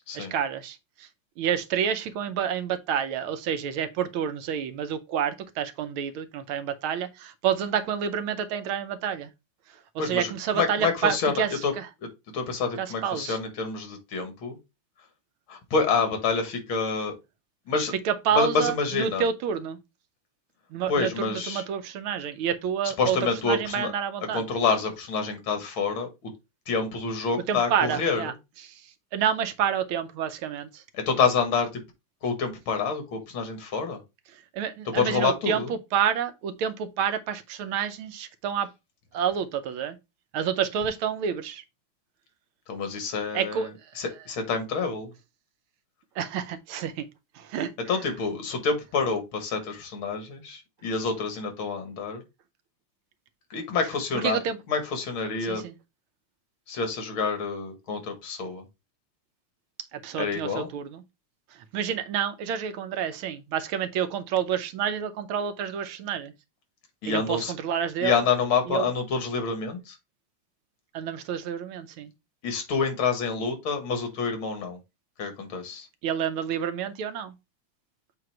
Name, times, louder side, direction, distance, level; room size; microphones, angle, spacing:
voice 1, 0.1-1.1 1.4-9.3 9.9-11.9 12.8-13.4 18.0-19.8 20.7-23.2 23.4-24.4 27.5-28.3 28.7-28.8 29.1-30.8 34.5-38.7 39.1-40.0 40.3-41.6 43.3-43.7 46.2-47.1 47.3-47.7 54.1-54.6 55.4-55.7 59.9-61.0 61.5-66.3 67.0-68.2 68.7-68.9 70.9-72.1 76.0-77.3, right 8 dB, 75° right, 1.5 m, -29 dB
voice 2, 10.0-11.7 12.3-14.6 15.5-17.1 17.7-17.9 18.3-19.3 20.9-21.6 23.0-23.9 24.3-26.1 26.7-28.2 30.9-31.8 32.2-34.0 35.0-35.7 42.7-43.7 44.0-45.1 47.9-52.2 53.5-54.4 54.7-55.6 56.7-58.6 60.2-60.7 67.0-67.5 68.0-70.0 72.4-74.8 75.2-75.9, left 5 dB, 70° left, 2.2 m, -27 dB
7.6 x 2.8 x 4.5 m
omnidirectional pair, 2.4 m